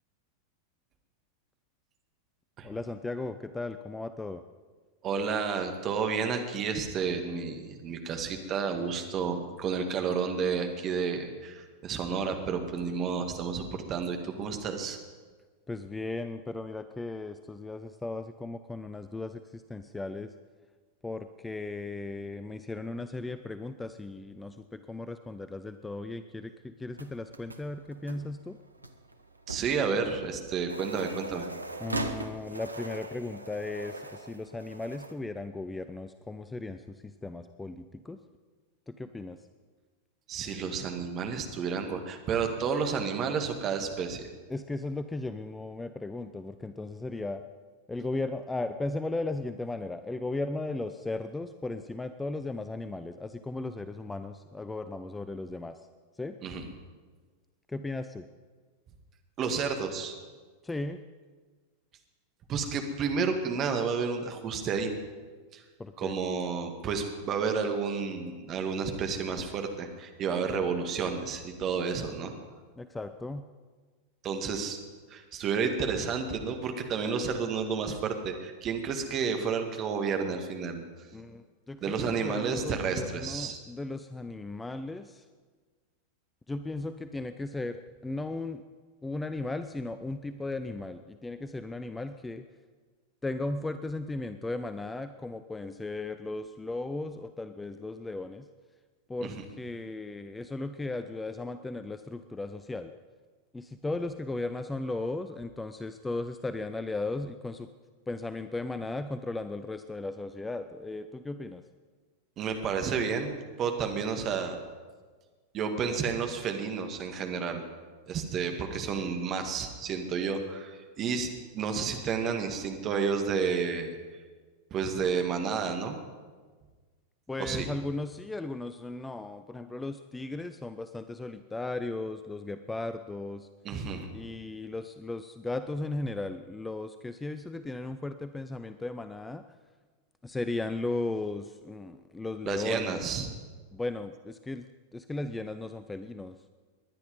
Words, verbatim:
Hola Santiago, ¿qué tal? ¿Cómo va todo? Hola, ¿todo bien aquí este, en mi, en mi casita, a gusto, con el calorón de aquí de, de Sonora, pero pues ni modo, estamos soportando. ¿Y tú cómo estás? Pues bien, pero mira que estos días he estado así como con unas dudas existenciales porque me hicieron una serie de preguntas y no supe cómo responderlas del todo bien. ¿Quiere que- ¿Quieres que te las cuente a ver qué piensas tú? Sí, a ver, este, cuéntame, cuéntame. Ah, la primera pregunta es, si los animales tuvieran gobiernos, ¿cómo serían sus sistemas políticos? ¿Tú qué opinas? Si los animales tuvieran... go- ¿Pero todos los animales o cada especie? Es que eso es lo que yo mismo me pregunto, porque entonces sería el gobierno, a ver, pensémoslo de la siguiente manera, el gobierno de los cerdos por encima de todos los demás animales, así como los seres humanos ah, gobernamos sobre los demás, ¿sí? Ujú. ¿Qué opinas tú? Los cerdos. Sí, Pues que primero que nada va a haber un ajuste ahí, porque, como pues va a haber algún, alguna especie más fuerte y va a haber revoluciones y todo eso, ¿no? exacto, Entonces, estuviera interesante, ¿no? Porque también los cerdos no es lo más fuerte. ¿Quién crees que fuera el que gobierne al final? mm, yo De creo los que por el animales gobierno terrestres. de los animales, yo pienso que tiene que ser no un, un animal, sino un tipo de animal. Y tiene que ser un animal que tenga un fuerte sentimiento de manada, como pueden ser los lobos o tal vez los leones, Ujú. porque eso lo que ayuda es a mantener la estructura social. Y si todos los que gobiernan son lobos, entonces todos estarían aliados y con su pensamiento de manada controlando el resto de la sociedad. Eh, ¿tú qué opinas? Me parece bien, pero también, o sea, yo pensé en los felinos en general, este, porque son más, siento yo. Y s- no sé si tengan instinto ellos de, pues de manada, ¿no? ¿O sí? Pues algunos sí, algunos no. Por ejemplo, los tigres son bastante solitarios, los guepardos Ujú. y los, los gatos en general. Los que sí he visto que tienen un fuerte pensamiento de manada serían los, mm, los Las leones. hienas. Bueno, es que, es que las hienas no son felinos.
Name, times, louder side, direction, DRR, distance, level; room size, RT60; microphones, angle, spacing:
voice 1, 2.6-4.4 15.7-20.3 21.0-28.6 31.8-38.2 38.9-39.4 44.5-47.4 47.9-55.8 56.1-56.4 57.7-58.3 60.6-61.0 65.8-66.2 72.8-73.4 81.1-85.3 86.5-88.6 89.0-92.4 93.2-98.5 99.1-102.9 103.5-107.7 108.1-111.6 127.3-133.5 134.1-139.4 140.2-143.0 143.7-146.5, left 2 dB, 10° left, 10 dB, 0.5 m, -36 dB
voice 2, 5.0-15.0 29.5-31.5 40.3-44.3 56.4-56.7 59.4-60.1 62.5-64.9 65.5-65.6 66.0-72.3 74.2-74.8 75.1-80.8 81.8-83.6 99.2-99.3 112.4-113.3 113.6-114.6 115.5-117.6 118.1-124.0 124.7-126.0 127.4-127.7 133.6-134.1 142.5-143.3, right 5 dB, 30° right, 5 dB, 1.9 m, -31 dB
sound 1, 26.9-35.1, right 2 dB, 80° right, 0.8 m, -41 dB
20.0 x 10.5 x 5.4 m, 1.4 s
figure-of-eight pair, 90°, 0 cm